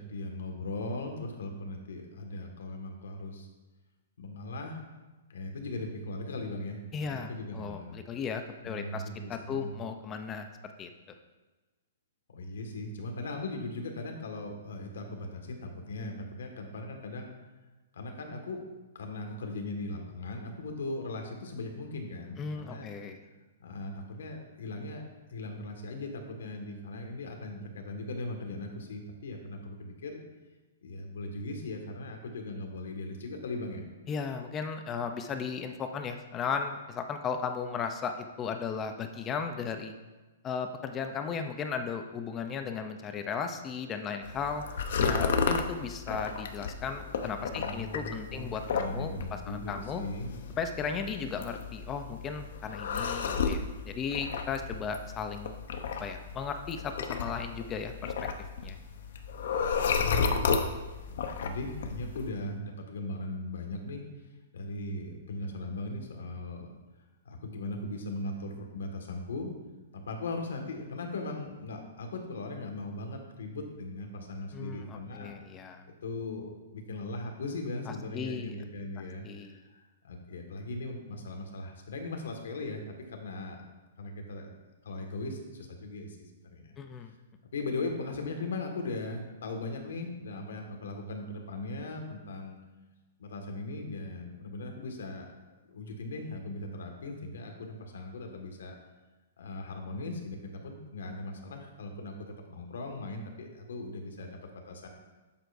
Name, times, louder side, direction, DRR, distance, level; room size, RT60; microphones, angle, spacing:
voice 1, 0.0-3.5 4.2-4.8 5.3-8.0 8.6-9.8 12.3-17.3 17.9-18.6 18.9-22.9 23.6-25.0 25.3-30.2 30.8-33.8 47.5-50.4 60.0-60.5 61.1-64.0 64.5-66.7 67.3-69.5 69.9-75.4 76.0-83.6 84.0-84.5 84.8-86.8 87.5-92.6 93.2-95.3 95.7-98.7 99.4-102.1 102.5-104.9, left 2 dB, 85° left, 3 dB, 1.7 m, -38 dB
voice 2, 6.9-10.5 10.8-10.9 22.4-23.2 34.1-40.0 40.4-44.6 45.0-50.0 50.6-55.5 56.0-58.1 58.6-58.8 74.5-75.8 78.1-78.5 79.2-79.5 86.8-87.1, left 6 dB, 15° left, 7 dB, 0.5 m, -36 dB
sound 1, 44.2-62.3, left 5 dB, 60° left, 0.8 m, -33 dB
11.0 x 7.8 x 2.6 m, 1.2 s
hypercardioid pair, 170°, 0 cm